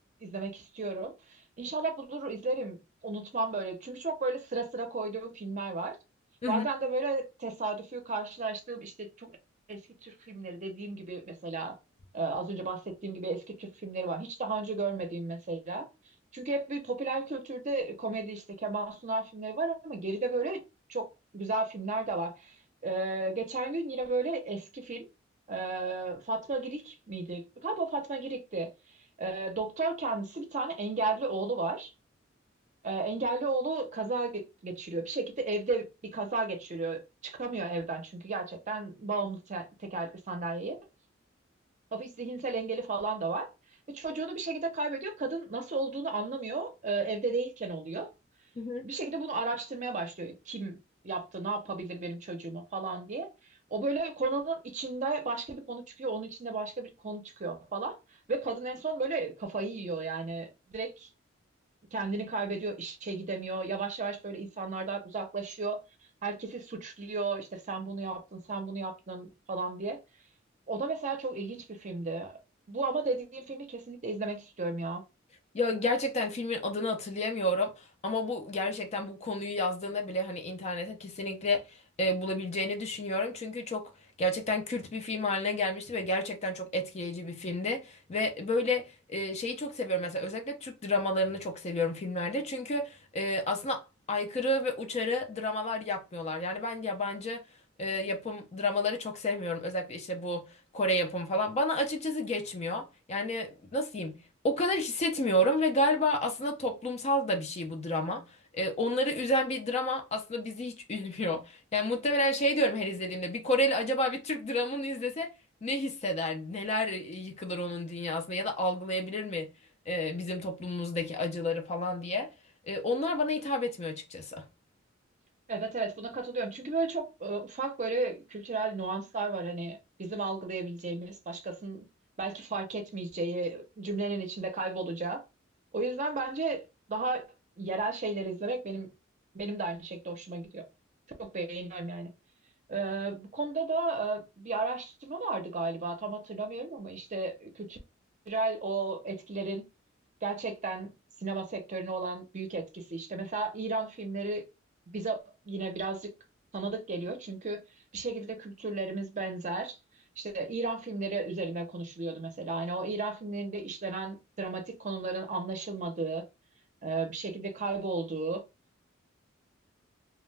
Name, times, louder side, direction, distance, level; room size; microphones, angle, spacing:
voice 1, 0.2-6.0 6.5-9.3 9.7-11.7 12.1-15.9 16.3-20.6 20.9-21.1 21.3-22.6 22.8-25.1 25.5-28.7 29.2-31.9 32.8-40.8 41.9-43.5 43.9-48.1 48.8-50.8 51.0-53.3 53.7-58.0 58.3-61.1 61.9-65.8 66.2-70.0 70.7-72.4 72.7-75.0 125.5-131.8 132.2-135.2 135.7-136.6 136.9-137.2 137.6-138.9 139.3-140.6 141.2-142.1 142.7-147.8 148.3-149.7 150.2-150.9 151.2-154.4 154.9-155.2 155.5-156.1 156.5-157.6 157.9-159.8 160.2-166.2 166.8-168.4, right 3 dB, 40° right, 0.6 m, -34 dB
voice 2, 48.6-48.9 75.5-81.6 82.0-83.9 84.2-97.4 97.8-108.3 108.5-115.3 115.6-119.5 119.9-122.3 122.7-124.5, left 1 dB, 35° left, 0.5 m, -31 dB
2.3 x 2.1 x 3.2 m
head